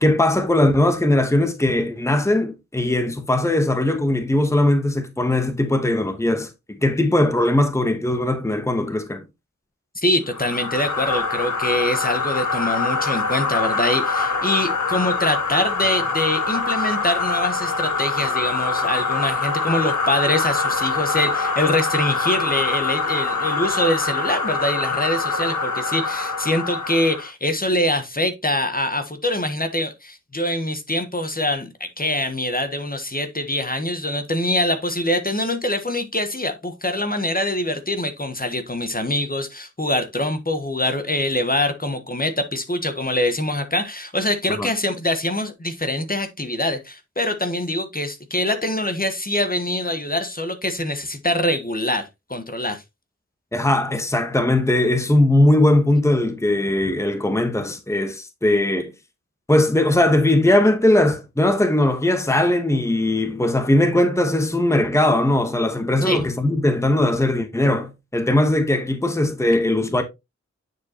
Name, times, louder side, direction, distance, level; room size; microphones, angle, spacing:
voice 1, 0.0-6.5 6.8-9.2 44.6-44.7 53.5-58.9 59.5-70.0, left 1 dB, 10° left, 1.1 m, -19 dB
voice 2, 9.9-52.8 66.0-66.3, left 1 dB, 30° left, 1.2 m, -24 dB
sound 1, 10.3-27.3, left 4 dB, 85° left, 1.3 m, -24 dB
9.4 x 4.6 x 2.9 m
wide cardioid pair, 60°, 29 cm